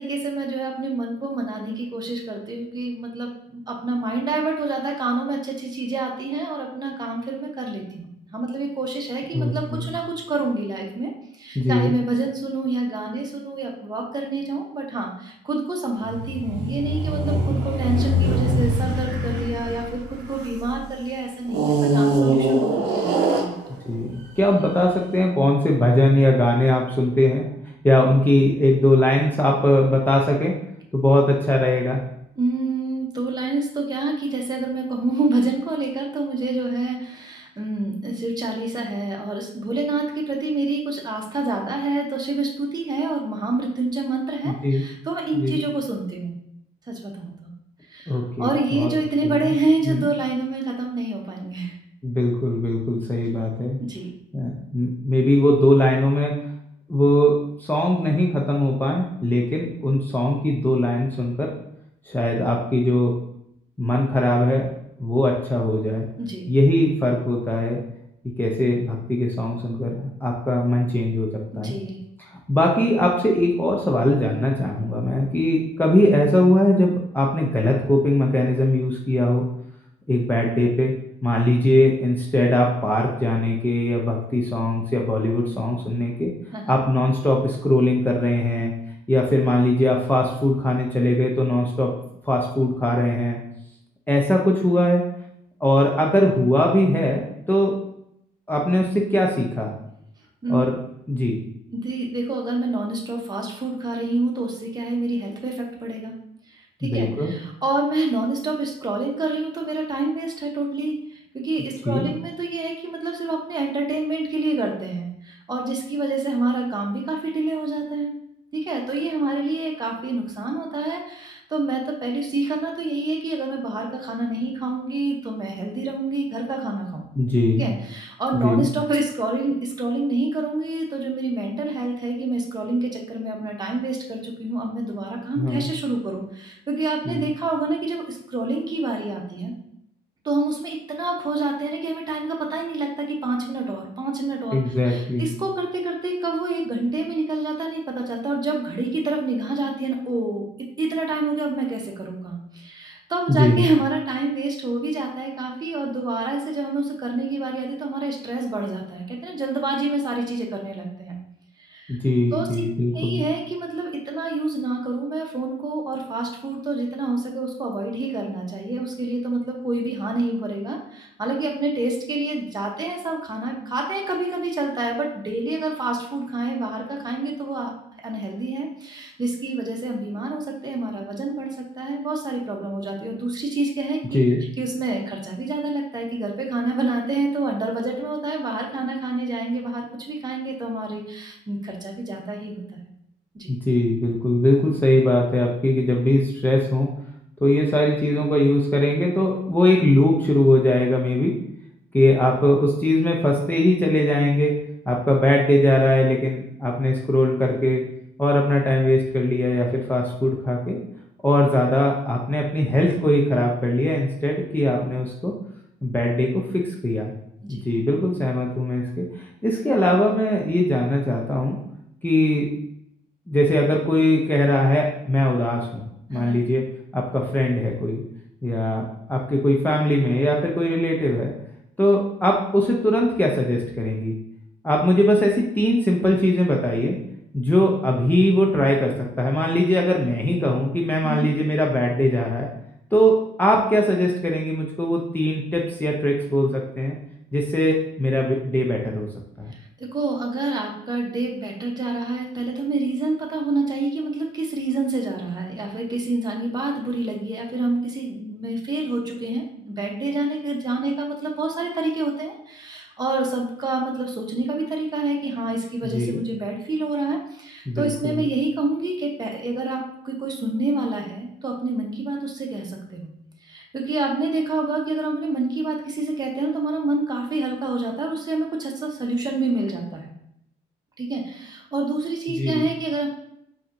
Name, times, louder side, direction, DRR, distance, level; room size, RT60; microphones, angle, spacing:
voice 1, 0.0-23.6 32.4-46.4 46.9-47.5 47.9-51.7 53.8-54.1 66.2-66.5 71.5-72.0 86.5-86.8 100.4-100.7 101.7-106.1 106.5-118.1 118.5-127.1 127.5-139.5 140.2-161.2 161.6-162.0 162.3-162.6 162.9-177.7 178.0-184.0 184.6-192.9 193.3-193.5 217.4-217.6 226.1-226.4 241.0-241.3 249.5-273.1 273.4-280.1 281.0-283.1, right 2 dB, 25° right, 0 dB, 0.9 m, -27 dB
voice 2, 9.3-9.9 11.6-11.9 23.9-30.5 30.9-32.0 44.4-44.8 45.3-45.6 48.1-48.9 49.2-49.4 49.9-50.1 52.0-53.8 54.3-56.3 56.9-57.3 57.6-61.5 62.1-63.1 63.8-64.7 65.0-66.0 66.5-67.8 68.4-71.3 71.5-71.8 72.3-79.4 80.1-80.9 81.2-86.3 86.7-88.7 89.1-91.9 92.2-93.4 94.1-95.0 95.6-97.7 98.5-99.7 100.5-100.8 101.1-101.4 106.8-107.3 111.9-112.1 127.2-127.7 128.4-128.7 135.4-135.7 137.1-137.2 144.5-145.3 153.3-153.7 161.9-163.2 184.1-184.4 193.5-196.9 197.4-201.3 201.9-204.5 204.9-207.8 208.2-210.8 211.2-215.3 215.8-217.1 217.5-221.6 222.0-222.5 223.3-226.6 226.9-228.0 228.4-231.3 231.8-234.1 234.6-237.0 237.3-242.5 242.9-243.1 243.4-247.0 247.3-249.1 249.4-249.5 265.8-266.2 267.7-268.3 282.3-282.7, left 1 dB, 10° left, -1 dB, 0.6 m, -20 dB
sound 1, 16.0-20.8 21.5-24.0 24.7-24.8, right 1 dB, 90° right, 0.7 m, -22 dB
4.8 x 2.8 x 2.6 m, 0.74 s
cardioid pair, 100°, 18 cm